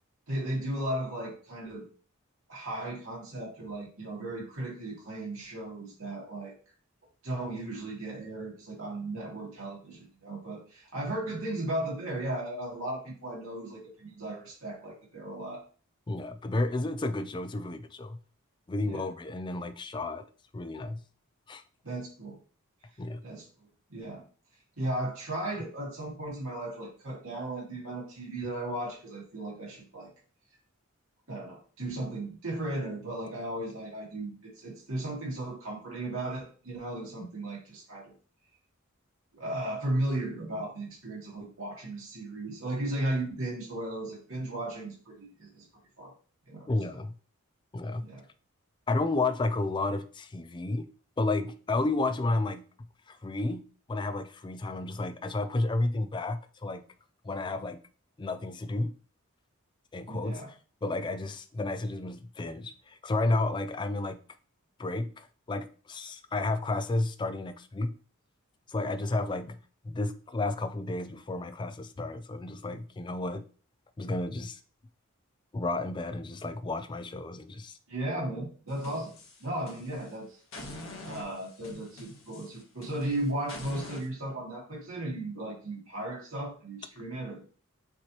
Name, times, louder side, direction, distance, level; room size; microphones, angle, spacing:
voice 1, 0.3-1.8 2.5-6.5 7.2-15.6 18.8-19.0 21.8-22.4 23.2-24.2 24.8-30.1 31.3-38.1 39.3-45.6 46.0-46.1 46.5-47.0 48.0-48.2 60.1-60.5 77.9-79.1 79.4-80.4 81.0-87.4, right 1 dB, 75° right, 2.3 m, -36 dB
voice 2, 16.1-18.2 18.7-20.2 20.5-21.0 21.5-21.6 23.0-23.2 37.2-37.3 46.7-47.1 47.7-48.0 48.9-50.9 51.2-52.6 53.1-56.8 57.2-57.8 58.2-58.9 59.9-60.4 60.8-64.2 64.8-67.9 68.7-69.6 69.8-73.5 74.0-74.6 75.5-77.8, left 2 dB, 20° left, 0.3 m, -32 dB
sound 1, 78.7-80.1 80.5-84.1, left 2 dB, 65° left, 1.2 m, -45 dB
5.8 x 3.0 x 2.9 m
head